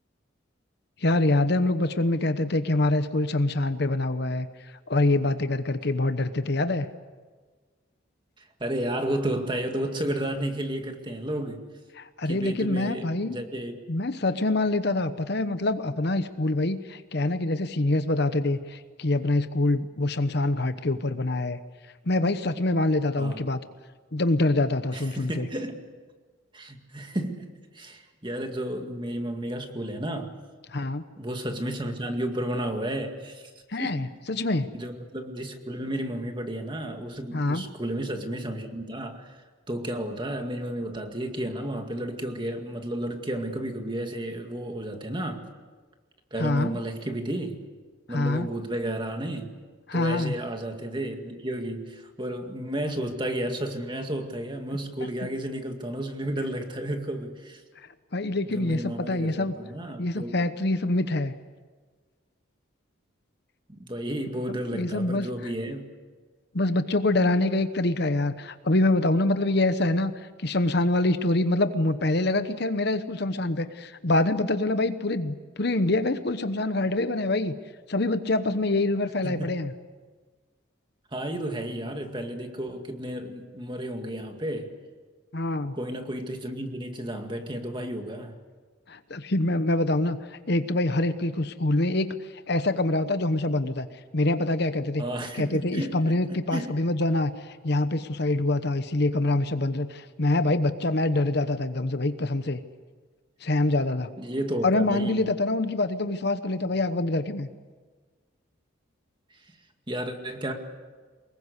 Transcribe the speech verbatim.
यार याद है हम लोग बचपन में कहते थे कि हमारा स्कूल शमशान पे बना हुआ है। और ये बातें कर करके बहुत डरते थे, याद है? अरे यार वो तो होता है, तो बच्चों को डराने के लिए करते हैं लोग कि अरे भाई लेकिन मैं भाई, तुम्हें जैसे। मैं सच में मान लेता था, पता है, मतलब अपना स्कूल भाई। क्या है ना कि जैसे सीनियर्स बताते थे कि अपना स्कूल वो शमशान घाट के ऊपर बना है। मैं भाई सच में मान लेता था उनकी हाँ। बात। एकदम डर जाता था सुन सुन के। यार जो मेरी मम्मी का स्कूल है ना, हाँ। वो सच में शमशान के ऊपर बना हुआ है। है? सच में? जो मतलब जिस स्कूल में मेरी मम्मी पढ़ी है ना, उस उस हाँ। स्कूल में सच में शमशान था। तो क्या होता है, मेरी मम्मी बताती है कि है ना, वहाँ पे लड़कियों के मतलब लड़कियों में कभी कभी ऐसे वो हो जाते हैं ना, हाँ। पैरानॉर्मल एक्टिविटी, मतलब वो हाँ। भूत वगैरह आने, तो ऐसे हाँ। आ जाते थे लड़कियों की। और मैं सोचता कि यार सच में ऐसा होता है क्या, मैं स्कूल के आगे से निकलता हूँ ना, उसमें भी डर लगता है मेरे को भी। भाई लेकिन जब ये मेरे सब पता मामा है, के ये घर सब, जाता है ना, ये सब तो फैक्ट नहीं, ये सब मिथ है। भाई बहुत डर ये लगता है, सब पर बस जो भी है। बस बच्चों को डराने का एक तरीका है यार। अभी मैं बताऊं ना, मतलब ये ऐसा है ना कि शमशान वाली स्टोरी, मतलब मु- पहले लगा कि खैर मेरा स्कूल शमशान पे है। बाद में पता चला भाई पूरे पूरे इंडिया का स्कूल शमशान घाट पे ही बने भाई। सभी बच्चे आपस में यही रूमर फैलाए पड़े हैं। हाँ ये तो है ही यार, पहले देखो कितने मरे होंगे यहाँ पे। हाँ। कोई ना कोई तो इस जमीन के नीचे जहाँ बैठे हैं तो भाई होगा। अभी मैं मैं बताऊं ना, एक तो भाई हर एक एक स्कूल में एक ऐसा कमरा होता है जो हमेशा बंद होता है। मेरे यहाँ पता क्या कहते थे? हाँ। कहते थे इस कमरे के पास कभी मत जाना है, यहाँ पे सुसाइड हुआ था इसीलिए कमरा हमेशा बंद रहे। मैं भाई बच्चा, मैं डर जाता था एकदम से भाई, कसम से सहम जाता था। ये तो और मैं होता है मान भी लेता था ना भाई। उनकी बातें, तो विश्वास कर लेता भाई आंख बंद करके मैं। यार क्या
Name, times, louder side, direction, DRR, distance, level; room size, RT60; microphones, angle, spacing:
voice 1, 1.0-6.9 12.0-13.4 13.9-21.6 22.0-23.6 24.1-25.5 30.7-31.0 33.7-34.7 37.3-37.7 46.4-46.8 48.1-48.5 49.9-50.3 58.1-59.5 60.0-61.3 64.5-65.3 66.5-70.1 70.4-77.5 77.9-79.7 85.3-85.8 88.9-93.9 94.1-95.0 95.3-102.6 103.4-104.1 104.6-107.5, left 2 dB, 55° left, 11 dB, 1.0 m, -25 dB
voice 2, 8.6-11.7 12.2-13.8 23.2-23.4 24.9-25.8 26.5-30.4 31.2-33.5 33.8-34.0 34.7-39.4 39.7-45.5 46.3-47.6 48.1-49.5 49.9-57.6 58.5-60.5 63.7-65.8 79.2-79.5 81.1-84.7 85.7-88.3 95.0-96.2 96.5-96.7 104.2-105.3 109.3-109.5 109.9-110.5, right 1 dB, 25° right, 5 dB, 2.1 m, -32 dB
24.5 x 21.0 x 8.2 m, 1.4 s
head